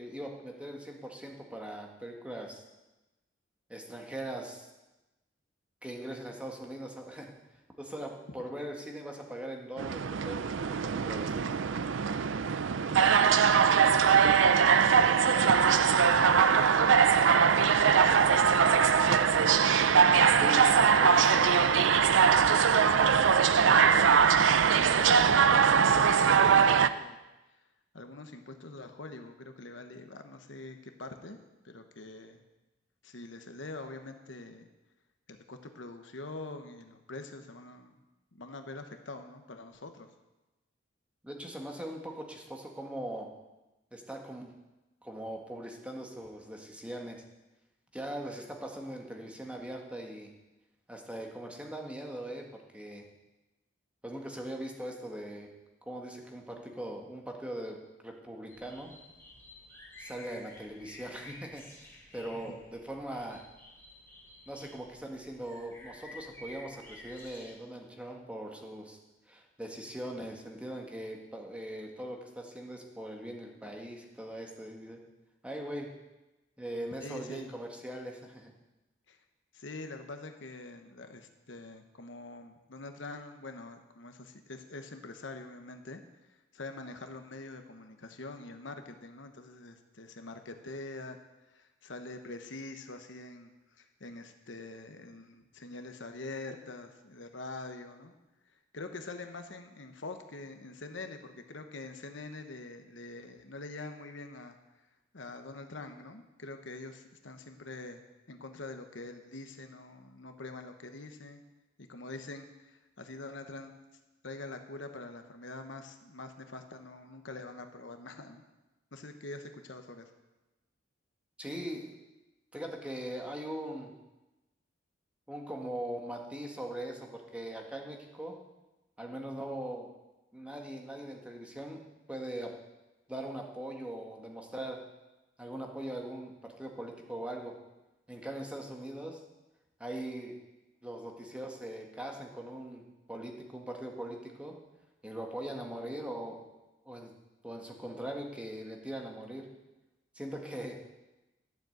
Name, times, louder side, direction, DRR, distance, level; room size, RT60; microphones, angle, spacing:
voice 1, 0.0-2.6 3.7-4.7 5.8-7.3 7.8-11.6 20.4-21.5 41.2-43.3 43.9-44.5 45.0-47.2 47.9-50.3 50.9-53.0 54.0-55.5 55.8-57.8 58.0-58.9 60.0-61.9 62.1-63.4 64.5-69.0 69.3-75.0 75.4-75.9 76.6-78.5 121.4-121.9 122.5-123.9 125.3-128.4 129.0-129.9 130.3-131.8 132.1-132.5 133.1-134.8 135.4-137.5 138.1-139.2 139.8-140.3 140.8-142.8 143.1-144.6 145.0-146.5 146.8-147.1 147.4-149.5 150.1-150.8, right 1 dB, 5° right, 1 dB, 1.6 m, -41 dB
sound 1, 9.8-26.9, right 7 dB, 75° right, 0.5 m, -22 dB
voice 2, 13.0-17.3 17.6-18.7 19.5-19.6 20.0-21.6 22.7-27.2 27.9-31.4 31.6-32.4 33.0-34.7 35.3-38.0 38.3-40.1 62.3-62.6 77.0-77.5 79.1-79.2 79.5-86.0 86.3-91.2 91.5-98.1 98.7-104.6 105.1-108.0 108.3-111.4 111.8-113.7 114.2-118.4 118.9-120.1, left 2 dB, 70° left, 7 dB, 1.1 m, -45 dB
sound 2, 58.5-67.5, left 2 dB, 15° left, 3.5 m, -52 dB
12.0 x 7.5 x 7.8 m, 1.0 s
head